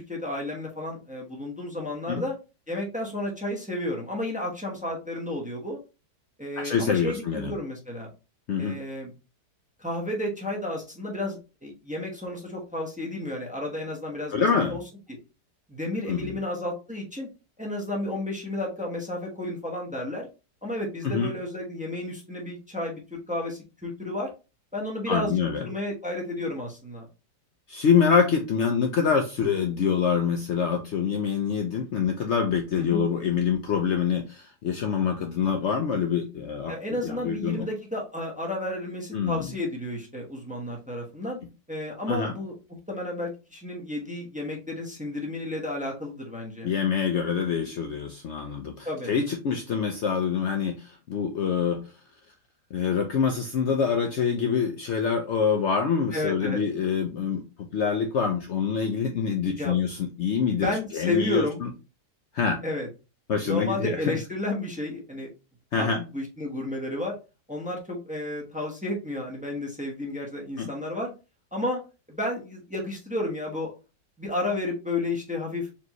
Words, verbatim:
Türkiye'de ailemle falan, eee, bulunduğum Hı hı. zamanlarda yemekten sonra çay seviyorum ama yine akşam saatlerinde oluyor bu. Eee, Çayı ama şeye seviyorsun dikkat gene. ediyorum mesela, Hı hı. eee, kahve de çay da aslında biraz, eee, yemek sonrasında çok tavsiye edilmiyor. Yani arada en azından biraz Öyle mesafe mi? olsun ki demir Hımm. emilimini azalttığı için en azından bir on beş yirmi dakika mesafe koyun falan derler. Ama evet, Hı bizde hı. böyle özellikle yemeğin üstüne bir çay, bir Türk kahvesi kültürü var. Ben onu Aynen birazcık öyle. kırmaya gayret ediyorum aslında. Şeyi merak ettim ya, ne kadar süre diyorlar mesela, atıyorum yemeğini yedin, ne ne kadar Hı bekle diyorlar hı. o emilim problemini yaşamamak adına, var mı öyle bir, eee, Ya, en aklı yani azından bir duyduğun yirmi o? dakika a ara verilmesi Hımm. tavsiye ediliyor, işte, uzmanlar tarafından. Eee, Hı ama hı. bu muhtemelen belki kişinin yediği yemeklerin sindirimiyle de alakalıdır bence. Yemeğe göre de değişir diyorsun, anladım. Tabii. Şey çıkmıştı mesela duydum, hani, bu, ııı, eee, rakı masasında da ara çayı gibi şeyler, aaa, var mı mesela? Evet, Öyle evet. bir, eee, ımm, popülerlik varmış. Onunla ilgili ne Ya, düşünüyorsun? İyi midir? ben Hem seviyorum. yiyorsun He, Evet. hoşuna Normalde gidiyor. eleştirilen bir şey. Hani, He he. artık bu işin de gurmeleri var. Onlar çok, eee, tavsiye etmiyor. Hani, benim de sevdiğim gerçekten Hı. insanlar var ama ben y yakıştırıyorum ya. Bu bir ara verip, böyle, işte, hafif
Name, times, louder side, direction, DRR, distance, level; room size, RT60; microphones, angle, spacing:
voice 1, 0.0-2.3 2.7-5.8 6.4-8.1 8.6-9.1 9.8-14.8 15.7-17.3 17.6-20.3 20.6-24.3 24.7-27.1 32.8-33.0 36.7-41.4 41.7-42.5 42.9-46.7 48.8-49.1 56.1-56.6 59.6-59.8 60.6-61.6 62.6-62.9 63.4-65.3 65.7-67.1 67.5-71.1 71.5-71.8 72.1-73.7 74.2-75.7, left 1 dB, 5° right, -1 dB, 0.7 m, -32 dB
voice 2, 6.6-7.5 8.5-8.8 14.3-14.8 16.1-16.3 21.0-21.3 25.1-25.7 27.7-37.7 39.1-39.4 42.1-42.3 46.6-51.8 52.7-60.7 60.9-61.7 62.3-62.6 63.3-64.2 65.7-66.0 70.6-70.7, left 6 dB, 90° left, 4 dB, 0.6 m, -26 dB
4.4 x 3.1 x 2.9 m, 0.30 s
omnidirectional pair, 1.8 m